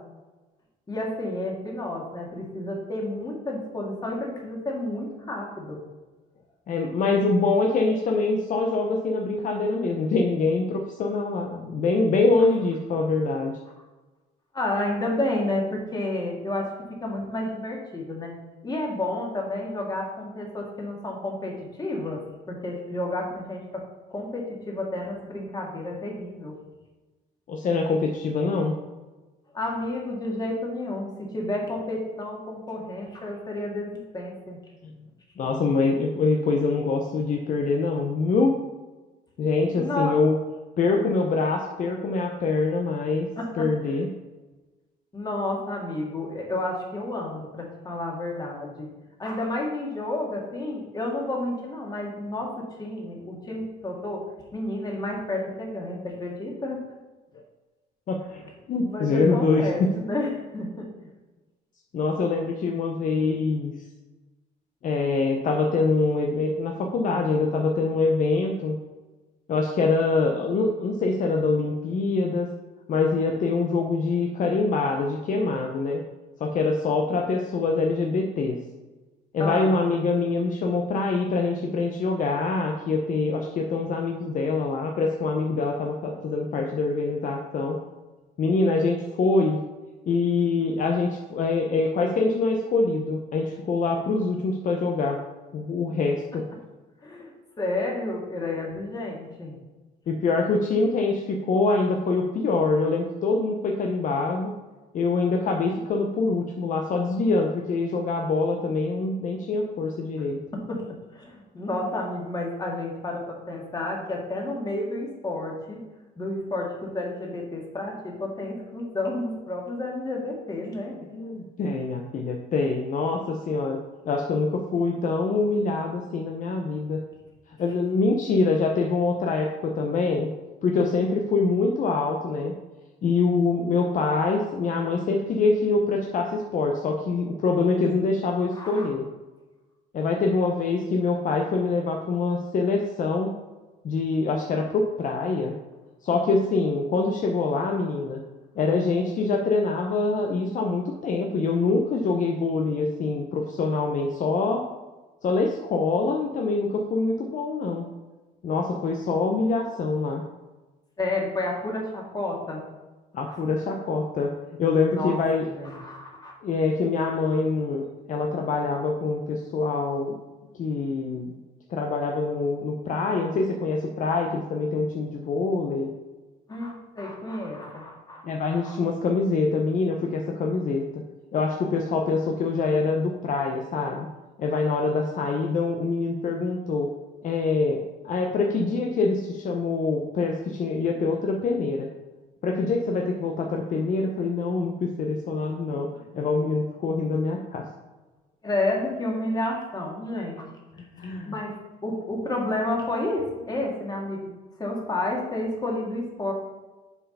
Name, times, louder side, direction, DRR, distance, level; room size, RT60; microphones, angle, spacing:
voice 1, 0.9-5.8 14.5-16.7 17.0-18.3 18.6-22.2 22.5-23.8 24.1-26.6 29.5-34.6 39.7-40.1 43.4-44.0 45.1-48.9 49.2-54.2 54.5-56.8 58.9-60.9 79.4-79.8 97.0-99.6 110.2-110.3 110.7-115.8 116.2-121.0 138.5-138.9 161.0-162.6 163.2-163.4 164.8-165.2 165.5-166.3 176.5-178.2 178.5-178.7 195.9-196.0 198.4-200.4 201.3-201.5 201.8-204.3 204.6-206.3, left 2 dB, 25° left, -1 dB, 2.2 m, -31 dB
voice 2, 6.7-13.5 27.5-28.8 35.4-38.5 39.4-40.4 40.8-43.3 43.5-44.1 58.1-58.4 58.7-59.9 61.9-63.7 64.8-68.8 69.5-72.5 72.9-76.0 76.4-78.6 79.3-87.8 88.4-89.6 90.1-95.2 95.5-96.5 100.1-104.5 104.9-110.4 121.1-123.8 124.1-127.0 127.6-130.3 130.6-132.5 133.0-139.0 139.9-143.3 143.8-145.6 146.0-148.2 148.6-154.7 155.2-157.9 158.4-160.2 163.1-164.3 164.6-165.5 166.4-170.2 170.6-171.3 171.7-175.9 178.2-181.0 181.3-184.1 184.4-186.9 187.2-191.9 192.4-197.7 200.9-201.3, left 3 dB, 50° left, 2 dB, 0.8 m, -25 dB
6.8 x 4.9 x 5.5 m, 1.2 s
cardioid pair, 110°, 17 cm